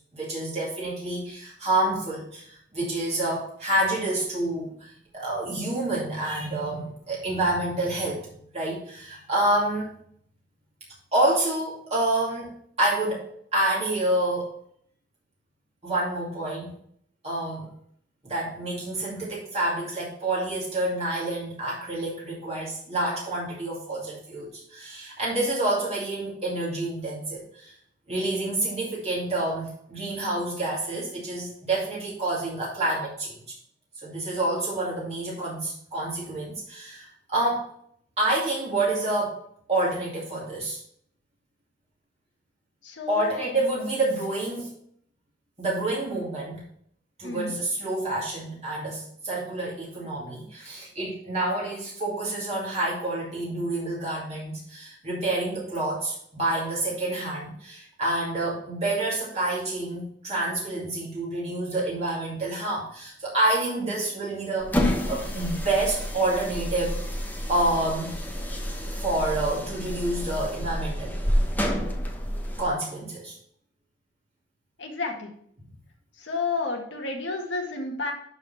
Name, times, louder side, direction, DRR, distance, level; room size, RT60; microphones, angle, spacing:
voice 1, 0.1-8.3 8.5-9.9 11.1-12.5 12.8-14.5 15.8-16.7 17.2-17.7 18.2-27.7 28.1-33.4 34.0-37.7 38.2-39.4 39.7-40.8 43.1-44.7 45.6-46.6 47.2-64.7 65.1-67.0 67.5-68.1 68.9-71.2 72.6-73.3, right 2 dB, 35° right, -5 dB, 2.4 m, -28 dB
voice 2, 42.8-43.5 47.2-47.5 74.8-75.3 76.2-78.1, left 3 dB, 85° left, 2 dB, 1.7 m, -31 dB
sound 1, 64.6-72.7, equal, 10° left, 1.0 m, -29 dB
12.0 x 4.1 x 4.2 m, 0.64 s
head